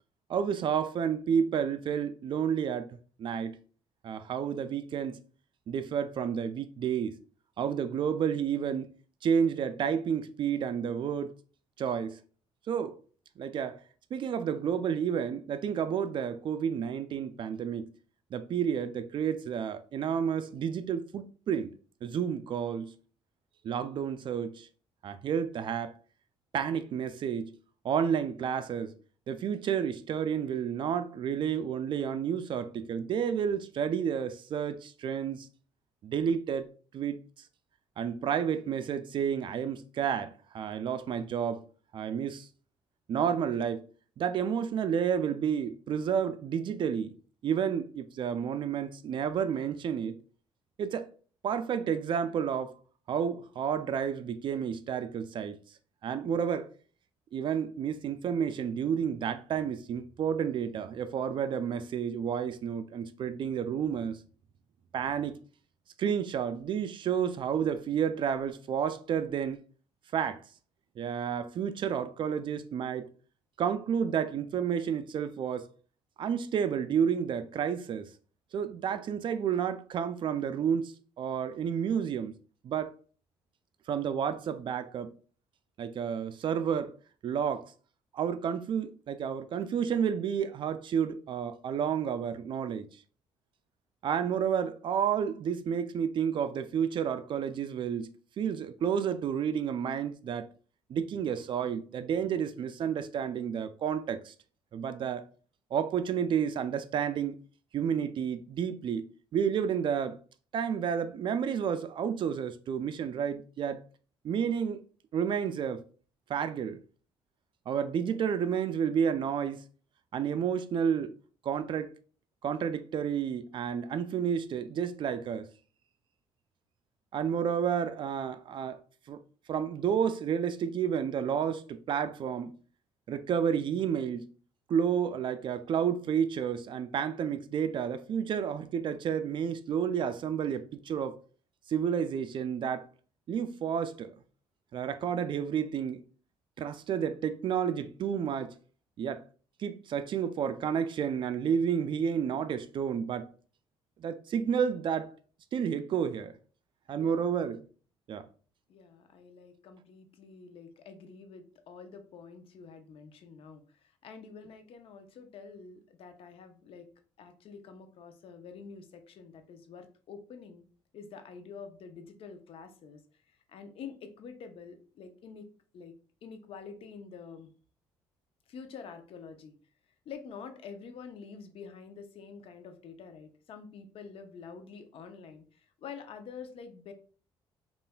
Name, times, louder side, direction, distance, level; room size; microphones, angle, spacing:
voice 1, 0.3-3.6 4.0-5.2 5.7-7.1 7.6-8.9 9.2-11.3 11.8-12.2 12.7-13.0 13.4-13.8 14.1-17.9 18.3-21.7 22.0-22.9 23.6-24.7 25.0-25.9 26.5-27.5 27.8-28.9 29.3-35.5 36.0-37.2 38.0-41.6 41.9-42.5 43.1-43.8 44.2-47.1 47.4-50.2 50.8-51.1 51.4-52.8 53.1-55.6 56.0-56.7 57.3-64.2 64.9-65.4 66.0-69.6 70.1-70.4 71.0-73.1 73.6-75.7 76.2-78.1 78.5-82.3 82.6-82.9 83.9-85.1 85.8-86.9 87.2-87.7 88.1-92.9 94.0-100.5 100.9-104.3 104.7-105.2 105.7-107.4 107.7-110.2 110.5-113.8 114.2-114.8 115.1-115.8 116.3-116.8 117.7-119.6 120.1-121.1 121.4-121.9 122.4-125.5 127.1-128.8 129.1-129.2 129.5-132.5 133.1-134.3 134.7-141.2 141.7-142.9 143.3-144.1 144.7-146.0 146.6-148.5 149.0-149.2 149.6-153.3 154.0-155.1 155.5-156.3 156.9-157.6 158.1-158.3, right 8 dB, 50° right, 0.4 m, -30 dB
voice 2, 156.9-157.5 158.7-166.9 167.2-170.6 170.9-173.0 173.5-175.5 175.7-176.0 176.2-177.5 178.5-179.5 180.1-186.9, left 5 dB, 65° left, 0.6 m, -47 dB
5.3 x 2.5 x 2.2 m
cardioid pair, 90°, 10 cm